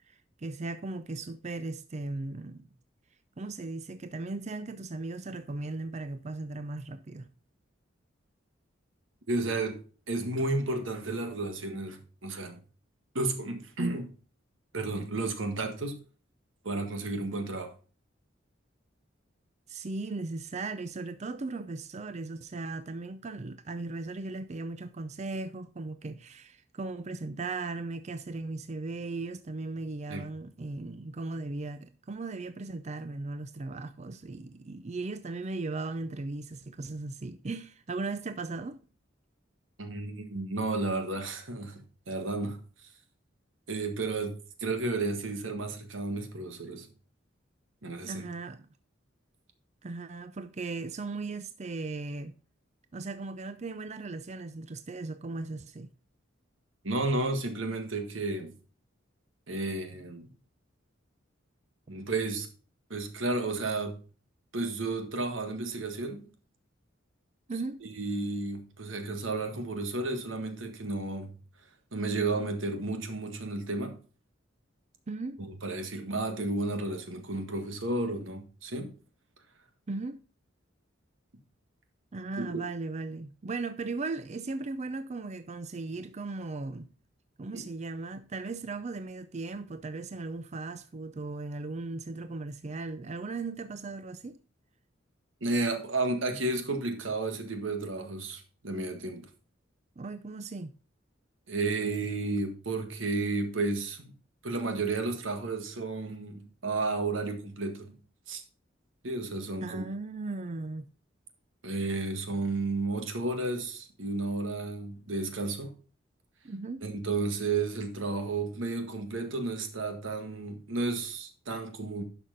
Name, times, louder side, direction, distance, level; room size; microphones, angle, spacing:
voice 1, 0.1-2.7 3.4-7.3 19.7-38.8 48.0-48.7 49.8-52.3 52.9-55.9 67.5-67.8 75.1-75.4 79.9-80.2 82.1-86.9 87.4-94.4 100.0-100.7 109.6-110.9 116.4-116.9, right 3 dB, 35° right, 0.5 m, -37 dB
voice 2, 9.3-9.8 10.1-12.6 13.1-14.1 14.7-16.0 16.6-17.7 30.1-30.3 39.8-41.8 42.1-42.6 43.7-46.9 47.8-48.3 56.8-58.5 59.5-60.3 61.9-62.5 62.9-64.0 64.5-66.2 67.8-71.3 71.9-74.0 75.4-78.9 82.4-82.5 87.5-87.6 95.4-99.2 101.5-104.1 104.4-108.0 108.3-108.4 109.0-109.8 111.6-115.7 116.8-122.0, right 3 dB, 85° right, 1.7 m, -32 dB
11.5 x 5.9 x 3.9 m
head